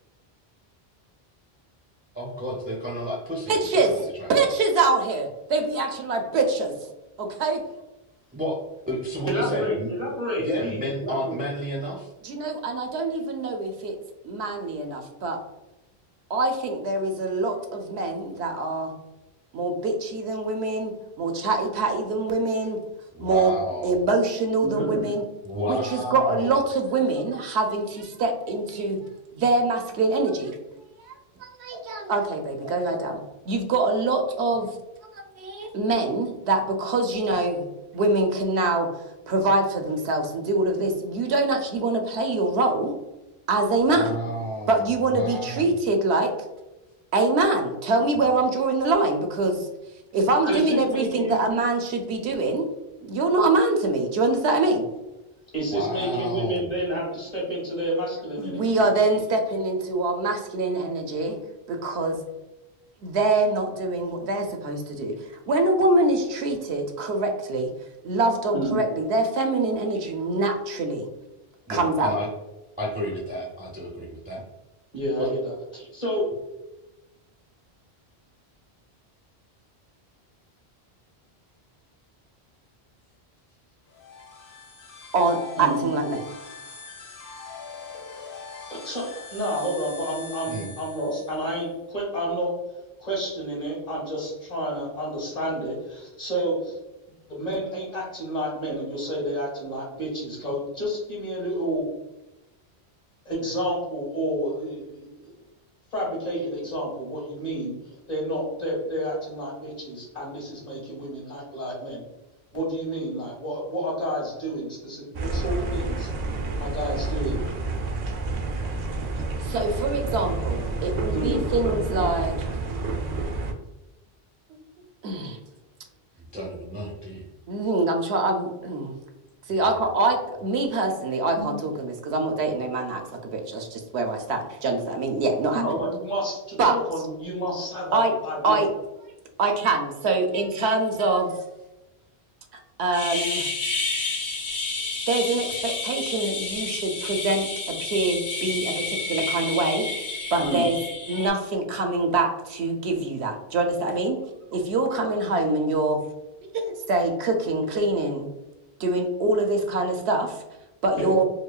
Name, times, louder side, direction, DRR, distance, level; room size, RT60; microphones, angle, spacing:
voice 1, 2.1-4.3 8.3-8.6 8.9-9.9 10.4-12.1 23.1-24.0 25.4-26.6 31.7-31.8 32.6-32.7 33.0-33.2 43.8-45.7 55.7-56.7 71.7-72.3 72.8-74.4 90.5-90.7 126.2-127.3 129.5-129.7, equal, 10° right, -4 dB, 0.6 m, -31 dB
voice 2, 3.5-3.9 4.3-6.7 7.2-7.6 12.2-14.0 14.2-15.4 16.3-18.9 19.5-22.8 23.2-23.5 23.8-25.2 25.7-29.0 29.3-30.6 31.1-31.2 31.4-33.2 33.5-34.7 35.1-37.7 37.9-38.9 39.3-43.0 43.5-44.2 44.7-46.3 47.1-49.7 50.1-52.7 53.0-54.9 58.4-61.4 61.7-62.2 63.0-65.2 65.5-67.7 68.0-71.1 71.7-72.1 85.1-86.2 119.4-122.4 125.0-125.4 127.5-128.9 129.5-135.8 136.6-136.8 137.9-138.1 138.4-138.7 139.4-141.3 142.8-143.5 145.1-149.9 150.3-150.8 151.1-154.2 154.5-156.0 156.5-158.3 158.8-160.4 160.8-161.2, right 2 dB, 80° right, 4 dB, 0.8 m, -24 dB
voice 3, 9.3-11.4 24.6-25.0 50.4-51.5 55.5-59.2 68.5-68.8 74.9-76.3 85.6-85.9 88.7-92.5 93.0-96.8 97.3-101.8 103.3-105.2 105.9-112.0 112.5-116.1 116.6-117.4 121.1-121.4 131.4-131.6 135.5-138.6 150.4-150.6 161.0-161.1, equal, 40° left, -6 dB, 1.8 m, -30 dB
sound 1, 83.9-91.5, left 5 dB, 60° left, 0.8 m, -41 dB
sound 2, 115.1-123.5, right 3 dB, 55° right, 0.5 m, -29 dB
sound 3, 142.9-151.3, left 3 dB, 85° left, 1.1 m, -30 dB
4.9 x 2.1 x 2.3 m, 1.0 s
omnidirectional pair, 1.1 m